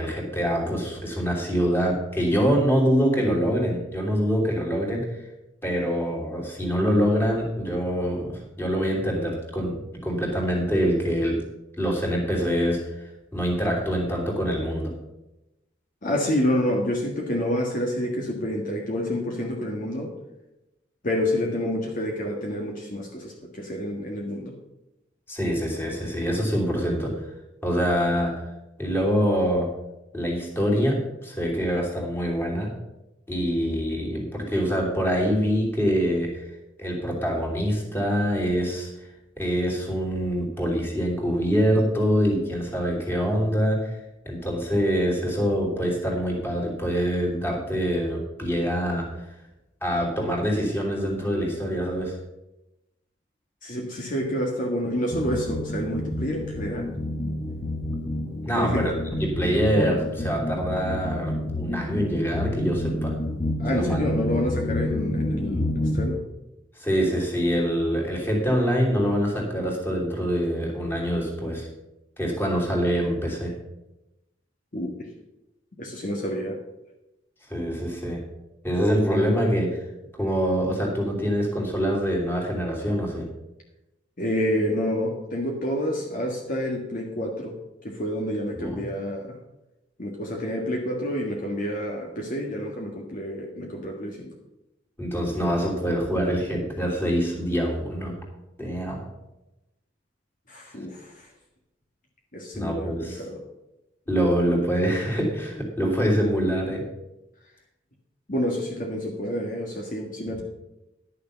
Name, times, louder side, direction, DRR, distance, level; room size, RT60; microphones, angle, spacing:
voice 1, 0.0-5.1 5.6-9.7 10.0-11.4 11.8-13.0 13.3-14.9 25.3-27.3 27.6-28.4 28.8-29.7 30.1-32.7 33.3-36.4 36.8-38.9 39.4-43.9 44.2-49.2 49.8-52.2 58.4-58.9 59.2-63.1 63.7-64.0 66.8-71.7 72.2-73.5 77.5-78.2 78.6-79.8 80.2-83.3 88.6-88.8 95.0-98.1 98.6-99.1 102.5-103.2 104.1-106.8 110.2-110.4, equal, 10° left, -1 dB, 3.0 m, -25 dB
voice 2, 16.0-20.1 21.0-24.5 53.6-56.9 58.5-58.9 63.6-66.2 74.7-75.0 75.8-76.6 84.2-87.6 87.8-89.4 90.0-94.3 100.5-101.3 102.3-103.4 108.3-110.4, equal, 45° left, 0 dB, 1.7 m, -28 dB
sound 1, 55.1-66.0, left 1 dB, 30° left, 1.3 m, -29 dB
11.5 x 6.7 x 6.8 m, 0.95 s
head